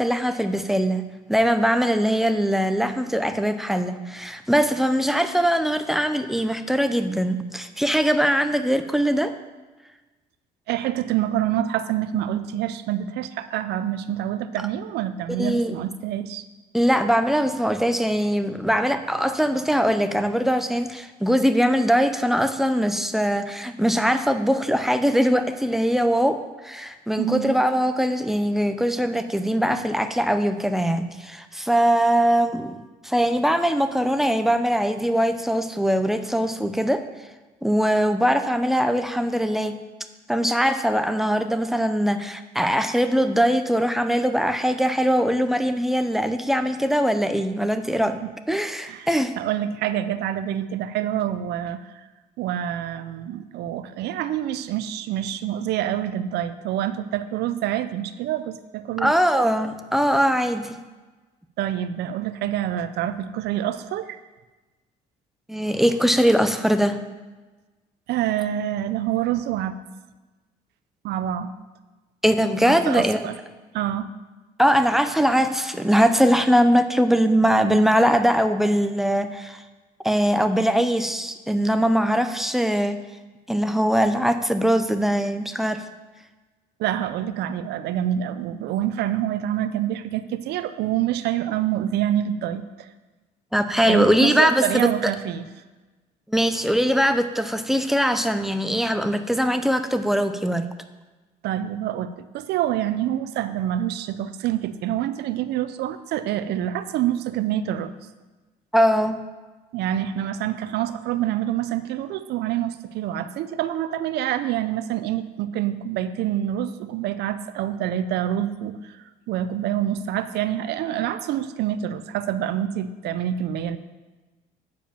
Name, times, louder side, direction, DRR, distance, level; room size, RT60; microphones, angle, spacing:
voice 1, 0.0-9.3 15.3-15.7 16.7-37.0 37.6-39.8 40.3-48.2 48.5-49.3 59.0-60.8 65.5-67.0 72.2-73.3 74.6-79.6 80.0-83.0 83.5-85.8 93.5-94.9 96.3-100.7 108.7-109.2, equal, ahead, 8 dB, 0.6 m, -21 dB
voice 2, 10.7-16.4 27.2-27.5 48.2-48.3 48.9-51.8 52.4-59.5 61.6-64.2 68.1-69.8 71.0-71.5 72.7-73.4 73.7-74.1 86.8-92.9 93.8-95.4 101.4-107.9 109.7-118.9 119.3-123.8, right 11 dB, 75° right, 12 dB, 0.6 m, -26 dB
9.1 x 5.0 x 6.9 m, 1.2 s
cardioid pair, 110°, 17 cm